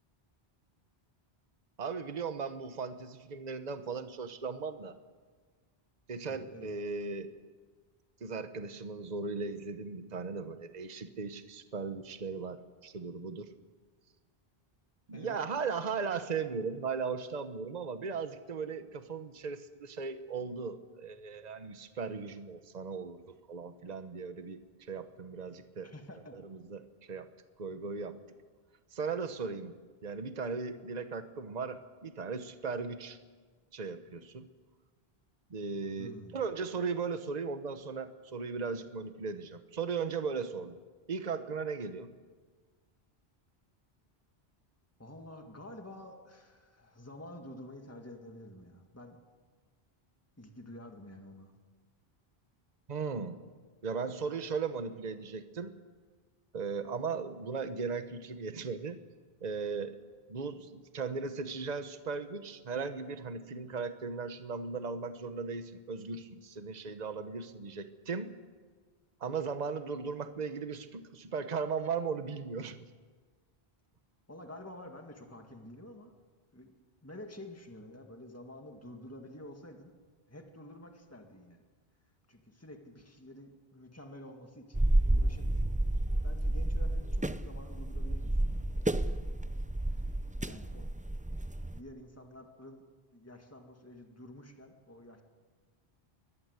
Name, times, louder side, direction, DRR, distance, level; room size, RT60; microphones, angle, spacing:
voice 1, 1.8-4.9 6.1-7.3 8.2-13.5 15.1-23.2 23.5-24.6 24.9-25.9 26.3-27.3 27.6-28.2 28.9-29.7 30.0-33.2 33.7-34.5 35.5-40.8 41.1-42.1 52.9-53.4 53.8-55.7 56.5-59.0 59.4-60.0 60.3-68.3 69.2-72.8, right 5 dB, 45° right, 10 dB, 1.2 m, -37 dB
voice 2, 6.3-6.7 15.1-15.4 25.8-26.4 36.0-36.4 45.0-49.2 50.4-51.5 74.3-76.1 76.5-76.7 77.0-79.9 80.3-81.6 82.3-85.6 86.2-88.9 90.4-90.9 91.7-92.8 93.1-95.2, left 1 dB, 15° left, 4 dB, 2.0 m, -49 dB
sound 1, 84.7-91.8, right 1 dB, 10° right, 0.5 m, -30 dB
23.0 x 20.0 x 8.2 m, 1.5 s
omnidirectional pair, 1.0 m